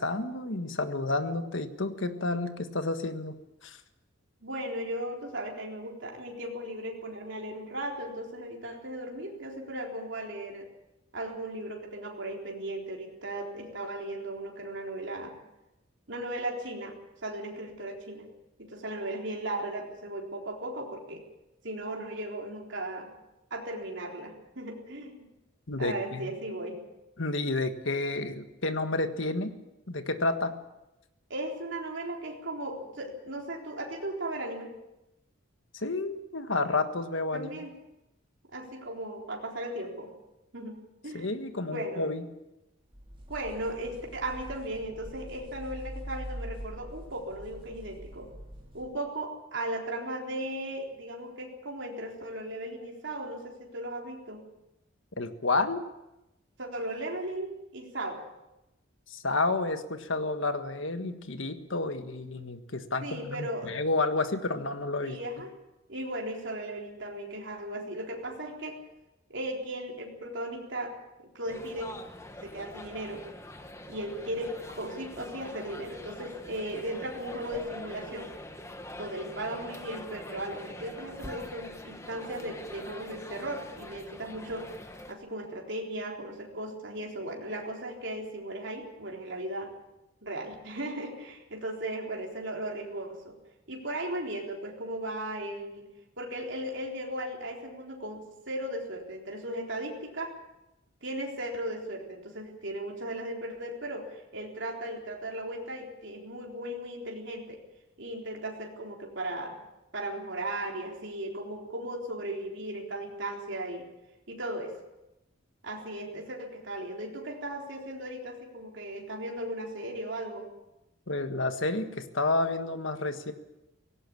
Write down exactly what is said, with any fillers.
Estando y saludándote. ¿Y tú qué tal? ¿Qué estás haciendo? Bueno, yo, tú sabes que a mí me gusta en mis tiempos libres ponerme a leer un rato, entonces ahorita antes de dormir yo siempre me pongo a leer algún libro que tenga por ahí pendiente. Ahorita estaba leyendo uno que era una novela, una novela china, o sea, de una escritora china. Entonces la novela es bien larga, entonces voy poco a poco porque si no, no llego nunca a terminarla. A ¿De ver si qué? así voy. ¿Y de qué, qué nombre tiene? ¿De qué trata? Es una novela que es como, no sé, tú, ¿a ti te gusta ver anime? Sí, a ratos veo anime. También, así como para pasar el tiempo. Sí, como un Bueno, hobby. bueno, este, a mí también. Entonces, esta novela que estaba viendo me recordó un poco, no digo que es idéntico, un poco a la trama de, digamos que es como entre Solo Leveling y Sao, no sé si tú los has visto. ¿El cual? Solo Leveling y Sao. Sao, he escuchado hablar de él, Kirito, y, que están como Sí, en un pero juego o algo así, pero no, no lo he sí, visto. ajá. Y bueno, y Solo Leveling también, que es algo así. Lo que pasa es que eh, quien, el protagonista lo despiden, se queda sin dinero. Y él quiere o sí o sí hacer dinero. Entonces eh, entra como un juego de simulación, donde le pagan muy bien, pero a lo que empiezan a hacer instancias de, de conocer terror y necesitas mucho, así como estrategia, conocer cosas y eso. Bueno, la cosa es que si mueres ahí, mueres en la vida real. Entonces, bueno, eso es lo, lo riesgoso. Y por ahí voy viendo, pues, cómo va él, porque él, él, él llegó al, a ese punto con cero de suerte. Entre sus estadísticas, tiene cero de suerte, entonces tiene muchas de las de perder, pero él trata, él trata de dar la vuelta y es muy, muy, muy inteligente. E intenta hacer como que para, para mejorar y así, cómo, cómo sobrevivir en cada instancia y, y todo eso. Así es, ese es el que estaba leyendo. ¿Y tú qué estás así haciendo ahorita? Así como que estás viendo alguna serie o algo. Pues la serie que estaba viendo más reciente.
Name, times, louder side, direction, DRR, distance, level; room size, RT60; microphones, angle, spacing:
voice 1, 0.0-3.3 3.6-3.8 25.7-26.3 27.2-29.5 29.9-30.5 35.7-37.5 41.1-42.2 55.2-55.8 59.1-65.2 121.1-123.3, left 2 dB, 70° left, 8 dB, 1.6 m, -30 dB
voice 2, 4.4-10.7 11.1-15.4 16.1-16.9 17.2-18.3 18.6-21.2 21.6-23.1 23.5-25.3 25.8-26.8 31.3-34.7 37.3-37.7 38.5-40.1 40.5-41.3 41.7-42.0 43.3-48.3 48.7-54.4 56.6-58.2 63.0-63.7 65.0-65.5 65.9-68.8 69.3-71.9 72.4-73.2 73.9-78.3 79.0-84.7 85.1-89.7 90.2-93.4 93.7-95.9 96.2-100.3 101.0-107.6 108.0-109.6 109.9-113.9 114.3-114.8 115.6-120.5, right 1 dB, 65° right, 0 dB, 4.0 m, -37 dB
Rascarse Cabeza, 42.9-48.9, equal, 25° right, 4.9 m, -43 dB
sound 1, 71.5-85.1, left 1 dB, 15° left, 1.3 m, -44 dB
17.5 x 17.5 x 8.6 m, 0.96 s
head